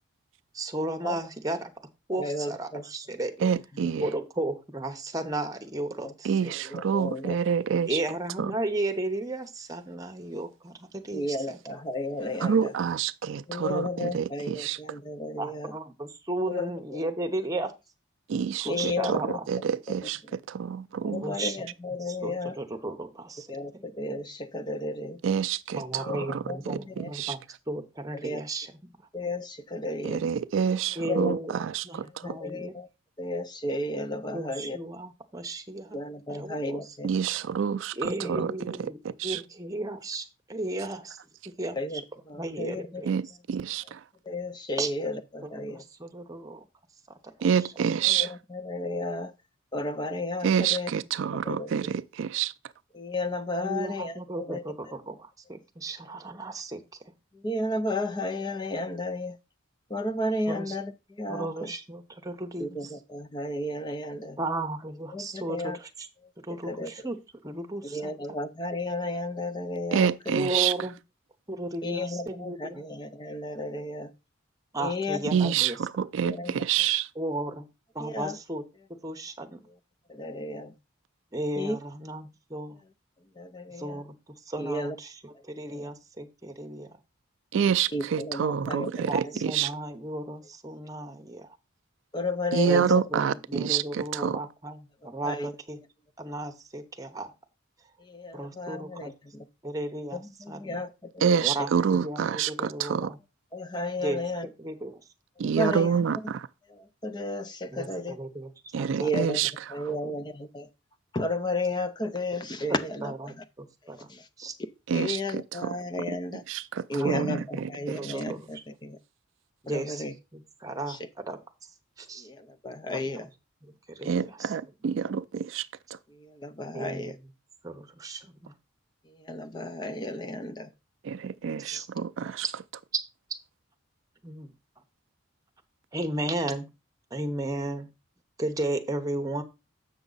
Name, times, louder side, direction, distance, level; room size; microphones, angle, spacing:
voice 1, 0.5-1.7 2.1-3.3 4.0-6.5 7.9-11.8 15.4-17.7 18.6-19.5 21.2-21.6 22.0-23.8 25.7-27.4 27.7-28.8 31.0-31.6 31.8-32.8 34.3-36.0 36.3-37.0 37.9-41.2 41.4-42.0 42.3-43.2 44.8-44.9 45.4-46.6 47.4-47.7 53.6-57.0 60.5-60.8 61.3-63.0 64.4-66.1 66.4-67.2 67.4-68.4 70.3-71.0 71.5-72.9 74.7-75.8 77.1-77.7 77.9-79.6 81.3-82.8 83.7-87.0 89.1-91.6 92.6-92.8 93.1-95.8 96.2-97.3 98.3-99.1 99.6-100.8 101.4-103.2 104.0-105.0 107.7-109.2 109.8-110.3 113.0-114.1 114.4-114.5 116.9-118.6 119.6-121.4 122.0-122.3 122.9-123.3 123.9-124.6 126.7-127.3 127.6-128.5 131.6-131.9 134.2-134.5 135.9-136.7 137.1-137.9 138.4-139.4, right 2 dB, 15° right, 0.9 m, -35 dB
voice 2, 2.2-2.8 3.4-3.5 3.8-3.9 6.5-7.4 11.1-12.7 13.5-15.7 16.5-16.7 18.7-19.4 19.9-20.0 21.0-22.6 23.5-25.2 26.0-26.6 27.0-27.1 28.2-28.4 29.1-30.2 31.1-31.4 32.2-32.9 33.2-34.8 35.9-37.1 41.8-42.0 42.3-43.0 44.3-45.8 48.0-49.3 49.7-50.9 51.4-51.9 52.9-54.6 57.4-59.4 59.9-60.9 61.2-61.5 62.6-64.4 65.1-65.8 66.7-66.9 67.9-70.3 71.8-74.1 74.8-75.5 76.2-76.6 78.0-78.4 80.1-80.7 81.6-81.8 83.4-84.0 84.6-84.9 85.7-85.9 87.9-89.2 92.1-93.0 95.3-95.5 98.1-99.4 100.1-100.2 100.5-101.4 103.5-104.5 105.6-105.9 106.7-108.2 109.0-109.4 109.7-110.7 111.1-113.1 114.1-114.2 114.9-116.4 116.9-119.0 119.7-120.1 122.2-123.3 126.2-127.1 129.3-130.7, left 2 dB, 20° left, 0.5 m, -33 dB
voice 3, 3.4-4.0 6.3-7.9 12.4-14.8 18.3-19.2 19.5-21.2 25.2-26.4 26.7-27.3 30.0-31.8 37.0-37.9 38.3-38.5 39.2-39.4 43.0-44.0 47.4-48.3 50.4-52.5 69.9-70.7 75.3-77.1 87.5-89.7 92.5-94.4 101.2-103.1 105.4-106.5 108.7-109.5 114.9-115.8 116.3-118.1 124.0-125.7 131.0-132.4, right 7 dB, 70° right, 0.3 m, -27 dB
7.8 x 6.1 x 3.9 m
head